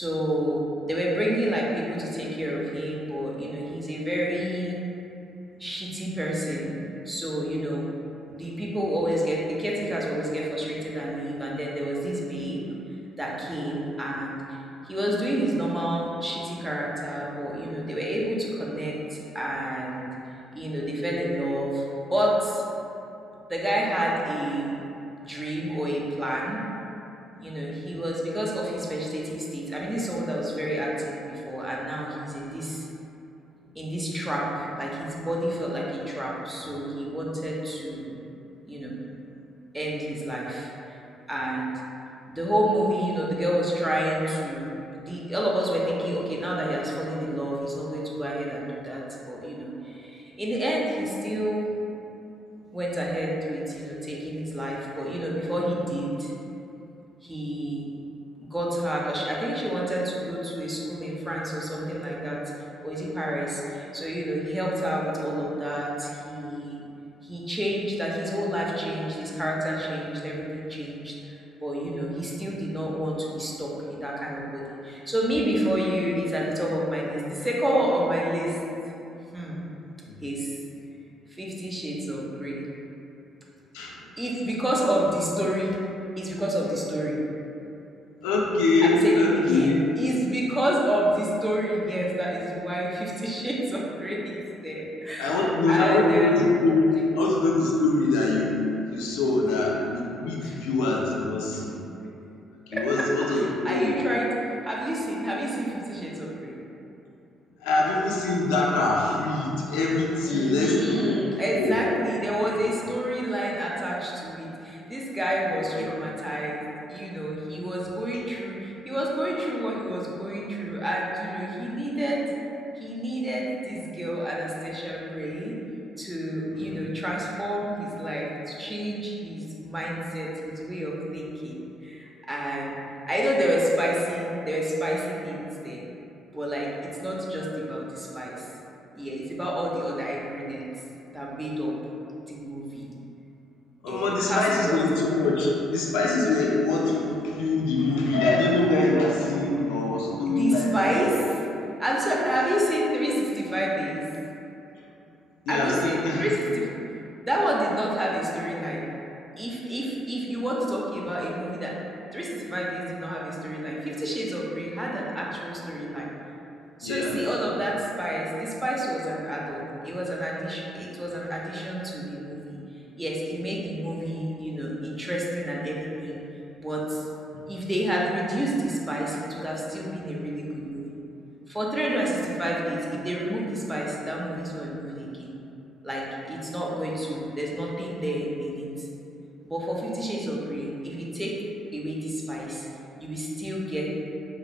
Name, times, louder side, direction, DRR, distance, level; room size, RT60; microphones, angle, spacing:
voice 1, 0.0-4.8 5.6-6.8 7.1-7.9 8.3-12.6 13.2-14.6 14.8-20.1 20.5-21.8 22.1-22.6 23.5-24.7 25.2-26.6 27.4-32.9 33.8-38.2 38.7-39.0 39.7-41.0 41.3-41.8 42.3-51.7 52.7-56.3 57.2-57.8 58.5-62.4 62.8-66.8 67.2-78.6 79.3-79.6 80.2-80.6 81.3-82.7 84.2-85.8 86.2-87.2 88.8-96.5 100.4-100.6 102.7-103.1 103.3-106.6 110.2-116.6 116.9-122.2 122.8-125.6 126.0-132.7 133.1-135.8 136.3-136.7 137.0-138.5 139.0-140.7 141.1-141.7 142.3-142.9 143.9-144.8 150.3-151.4 151.8-154.1 155.5-156.7 157.2-158.8 159.4-161.8 162.1-166.1 166.8-172.6 173.0-176.2 176.6-177.0 177.5-181.0 181.5-185.3 185.8-188.9 189.4-191.3 191.7-192.7 193.0-193.9, equal, 10° right, -4 dB, 0.6 m, -29 dB
voice 2, 88.2-89.8 95.2-96.9 97.1-101.8 102.7-104.0 107.6-111.2 111.6-111.8 112.3-112.7 115.5-115.9 126.5-126.8 143.8-151.0 152.2-152.3 155.5-156.2 166.8-167.2, left 2 dB, 85° left, -2 dB, 0.3 m, -24 dB
3.0 x 2.4 x 2.3 m, 2.8 s
hypercardioid pair, 50°, 0 cm